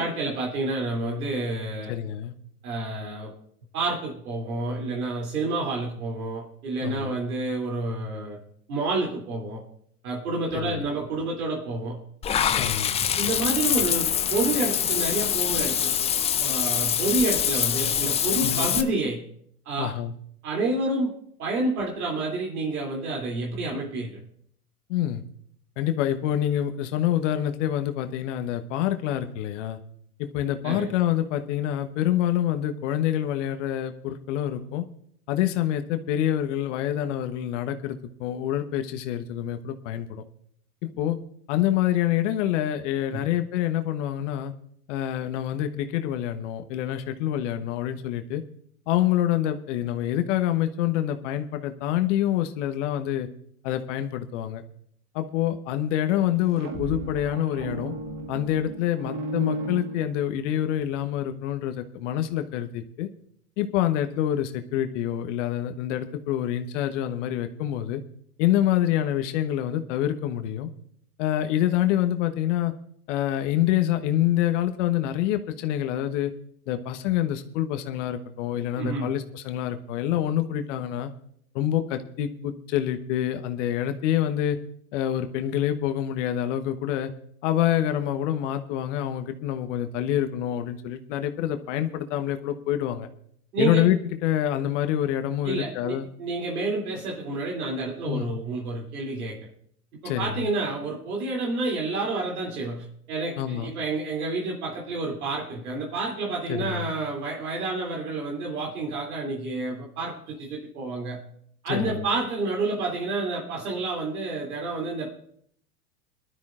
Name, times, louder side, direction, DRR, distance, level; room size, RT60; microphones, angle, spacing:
voice 1, 0.0-1.9 2.6-3.3 3.7-8.4 8.7-9.6 10.0-12.0 13.2-15.9 16.4-19.2 19.7-19.9 20.4-21.1 21.4-24.2 30.6-30.9 43.1-43.3 78.8-79.1 93.5-93.8 95.4-99.4 100.0-111.2 111.6-115.1, right 2 dB, 75° right, -2 dB, 3.0 m, -29 dB
voice 2, 1.9-2.3 6.8-7.2 10.5-10.8 12.6-12.9 18.4-18.7 19.8-20.1 24.9-25.2 25.8-29.8 30.2-34.8 35.3-40.2 40.8-41.2 41.5-44.5 44.9-48.4 48.9-53.3 53.6-54.6 55.1-57.9 58.3-63.1 63.6-68.0 68.4-70.7 71.2-72.7 73.1-76.3 76.7-81.1 81.5-84.6 84.9-87.1 87.4-93.1 93.6-96.1 98.1-98.3 100.0-100.5 103.4-103.7 106.5-106.9 111.7-112.0, left 11 dB, 55° left, 8 dB, 1.1 m, -26 dB
Water / Bathtub (filling or washing), 12.2-18.8, left 8 dB, 15° left, 0.5 m, -25 dB
sound 1, 56.4-60.6, right 1 dB, 45° right, 2.0 m, -34 dB
21.0 x 12.5 x 2.5 m, 0.66 s
hypercardioid pair, 105°, 45 cm